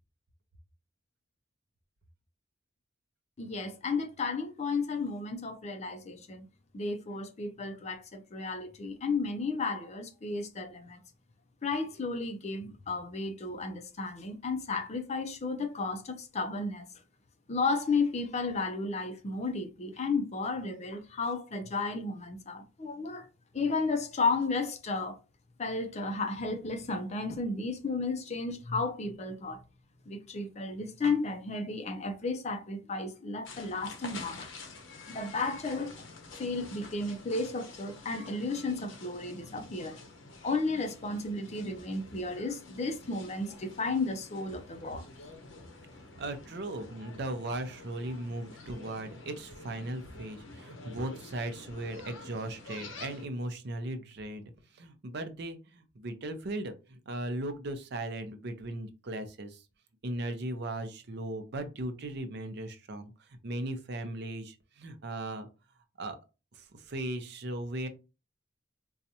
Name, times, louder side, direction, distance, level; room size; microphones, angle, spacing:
voice 1, 3.4-6.5 6.7-11.0 11.6-16.9 17.5-23.3 23.5-25.2 25.6-29.6 30.1-34.5 35.1-36.0 36.4-40.0 40.4-45.0, left 3 dB, 35° left, 0.5 m, -33 dB
sound 1, 33.5-53.3, left 3 dB, 80° left, 0.7 m, -49 dB
voice 2, 46.2-59.6 60.0-65.5 66.0-66.2 66.5-67.9, right 1 dB, 60° right, 0.6 m, -37 dB
4.0 x 2.3 x 2.7 m
head